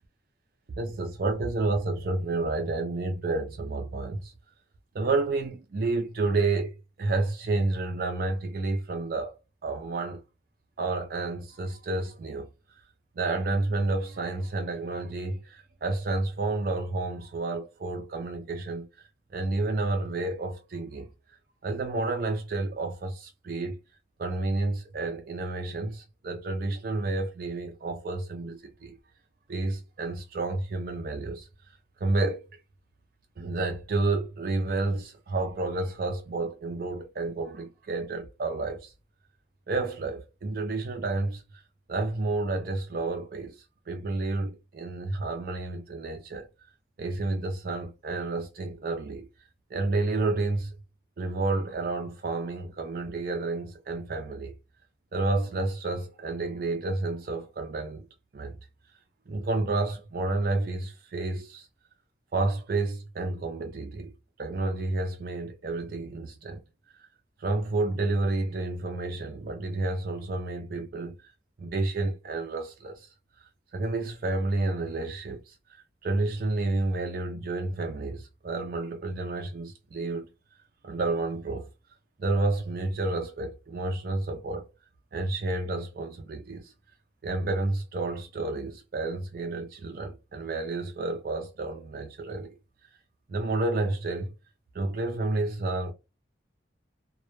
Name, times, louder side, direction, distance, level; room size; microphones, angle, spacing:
voice 1, 0.8-4.3 4.9-9.4 9.6-10.2 10.8-12.5 13.2-21.1 21.6-23.8 24.2-28.9 29.5-31.5 32.0-32.6 33.4-38.9 39.7-41.6 41.9-43.6 43.9-46.5 47.0-49.3 49.7-50.7 51.2-54.5 55.1-58.0 58.3-58.6 59.3-61.7 62.3-64.1 64.4-66.6 67.4-71.3 71.6-73.1 73.7-75.6 76.0-80.3 80.8-81.7 82.2-84.7 85.1-86.7 87.2-92.6 93.3-94.3 94.7-95.9, right 2 dB, 50° right, 0.4 m, -30 dB
2.2 x 2.0 x 3.0 m
head